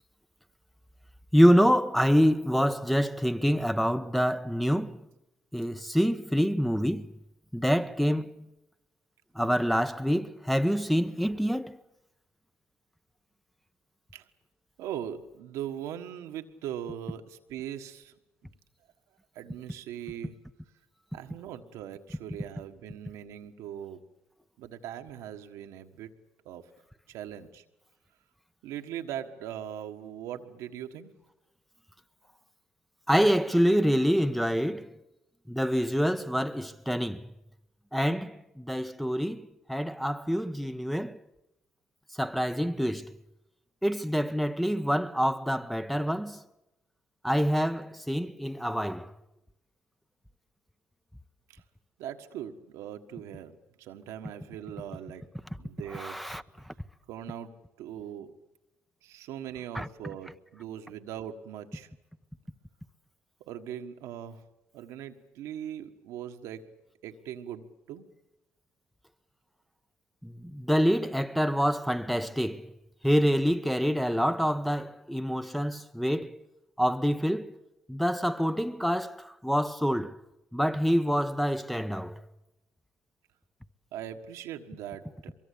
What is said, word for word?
You know, I was just thinking about the new uh, Sea Free movie that came our last week. Have you seen it yet? Oh, the one with the space admissy. I have not uh, actually. I have been meaning to, but the time has been a bit of challenge lately. That uh, what did you think? I actually really enjoyed. The visuals were stunning, and the story had a few genuine, surprising twists. It's definitely one of the better ones I have seen in a while. That's good uh, to hear. Sometimes I feel uh, like they gone out to so many of uh, those without much organ. Uh, organically was the acting good too. The lead actor was fantastic. He really carried a lot of the emotions weight of the film. The supporting cast was sold, but he was the standout. I appreciate that.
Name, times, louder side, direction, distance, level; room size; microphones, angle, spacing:
voice 1, 1.3-5.0 5.5-7.1 7.5-8.3 9.3-11.8 33.1-34.9 35.5-37.2 37.9-41.2 42.2-43.1 43.8-46.4 47.2-49.1 55.9-56.4 59.7-59.9 70.2-72.7 73.0-76.4 76.8-77.5 77.9-80.2 80.5-82.2, equal, ahead, 0.9 m, -26 dB
voice 2, 14.8-18.1 19.3-20.3 21.1-24.0 24.6-26.1 26.4-26.6 27.1-27.6 28.6-31.1 51.5-51.6 52.0-55.3 55.6-56.2 57.1-58.3 59.0-61.9 63.5-64.4 64.7-66.7 67.0-68.0 83.9-85.3, right 10 dB, 85° right, 1.5 m, -40 dB
23.5 x 22.5 x 8.5 m
supercardioid pair, 65°, 5 cm